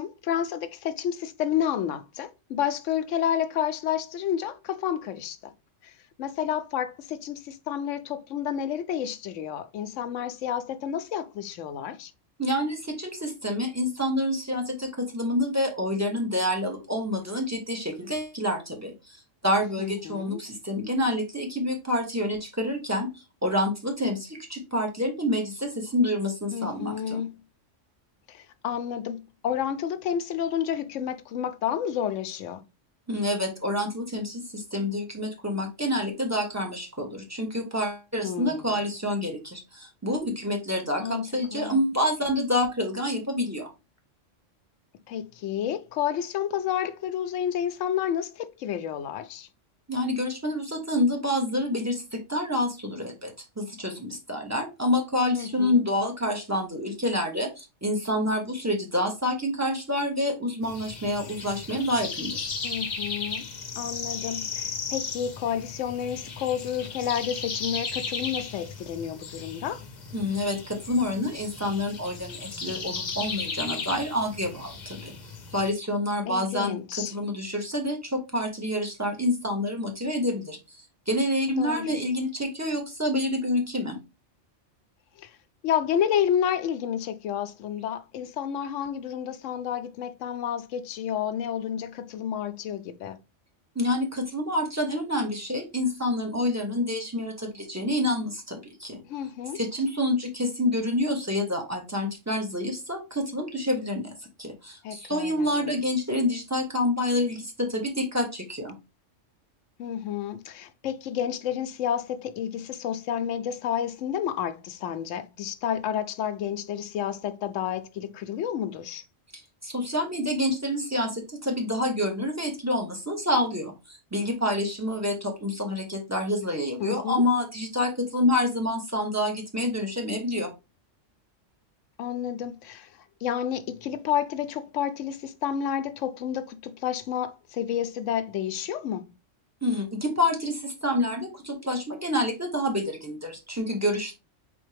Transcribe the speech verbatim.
Fransa'daki seçim sistemini anlattı. Başka ülkelerle karşılaştırınca kafam karıştı. Mesela farklı seçim sistemleri toplumda neleri değiştiriyor? İnsanlar siyasete nasıl yaklaşıyorlar? Yani seçim sistemi insanların siyasete katılımını ve oylarının değerli alıp olmadığını ciddi şekilde etkiler tabii. Dar Hı bölge hı. çoğunluk sistemi genellikle iki büyük partiyi öne çıkarırken orantılı temsil küçük partilerin de mecliste sesini duyurmasını Hı sağlamakta. hı. Anladım. Orantılı temsil olunca hükümet kurmak daha mı zorlaşıyor? Hı, evet, orantılı temsil sisteminde hükümet kurmak genellikle daha karmaşık olur. Çünkü partiler arasında Hmm, koalisyon gerekir. Bu hükümetleri daha kapsayıcı mantıklı. ama bazen de daha kırılgan yapabiliyor. Peki, koalisyon pazarlıkları uzayınca insanlar nasıl tepki veriyorlar? Yani görüşmeler uzadığında bazıları belirsizlikten rahatsız olur elbet. Hızlı çözüm isterler. Ama Hı hı. koalisyonun doğal karşılandığı ülkelerde insanlar bu süreci daha sakin karşılar ve uzmanlaşmaya, uzlaşmaya daha yakındır. Hı hı. Anladım. Peki, koalisyonların sık olduğu ülkelerde seçimlere katılım nasıl etkileniyor bu durumda? Hmm, evet, katılım oranı insanların oylarının etkili olup olmayacağına dair algıya bağlı tabii. Koalisyonlar bazen İlginç. katılımı düşürse de çok partili yarışlar insanları motive edebilir. Genel eğilimler mi Doğru. ilgini çekiyor yoksa belirli bir ülke mi? Ya genel eğilimler ilgimi çekiyor aslında. İnsanlar hangi durumda sandığa gitmekten vazgeçiyor, ne olunca katılım artıyor gibi. Yani katılımı artıran en önemli şey insanların oylarının değişim yaratabileceğine inanması tabii ki. Hı hı. Seçim sonucu kesin görünüyorsa ya da alternatifler zayıfsa katılım düşebilir ne yazık ki. Son Pekâlâ. yıllarda gençlerin dijital kampanyalara ilgisi de tabii dikkat çekiyor. Hı hı. Peki gençlerin siyasete ilgisi sosyal medya sayesinde mi arttı sence? Dijital araçlar gençleri siyasette daha etkili kırılıyor mudur? Sosyal medya gençlerin siyasette tabii daha görünür ve etkili olmasını sağlıyor. Bilgi paylaşımı ve toplumsal hareketler hızla Hı yayılıyor hı. ama dijital katılım her zaman sandığa gitmeye dönüşemeyebiliyor. Anladım. Yani ikili parti ve çok partili sistemlerde toplumda kutuplaşma seviyesi de değişiyor mu? Hı hı. İki partili sistemlerde kutuplaşma genellikle daha belirgindir. Çünkü görüş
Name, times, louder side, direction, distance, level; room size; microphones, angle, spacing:
voice 1, 0.0-5.5 5.8-5.9 6.2-12.1 19.8-20.4 26.5-27.3 28.3-32.6 38.2-38.9 41.0-41.8 45.1-49.5 55.3-55.8 62.6-63.5 63.8-69.8 76.3-77.1 81.6-82.0 85.2-85.4 85.6-93.2 99.1-99.6 104.8-105.8 109.8-119.0 126.8-127.2 132.0-139.1, left 9 dB, 80° left, 0.9 m, -30 dB
voice 2, 12.4-19.2 19.4-27.2 33.1-43.7 49.9-62.5 70.1-75.1 75.5-80.6 81.1-84.0 93.7-99.0 99.5-108.7 119.6-130.5 139.6-144.1, left 1 dB, 15° right, 1.1 m, -28 dB
sound 1, 60.6-75.7, left 4 dB, 40° left, 0.8 m, -36 dB
4.2 x 3.8 x 3.3 m
omnidirectional pair, 1.3 m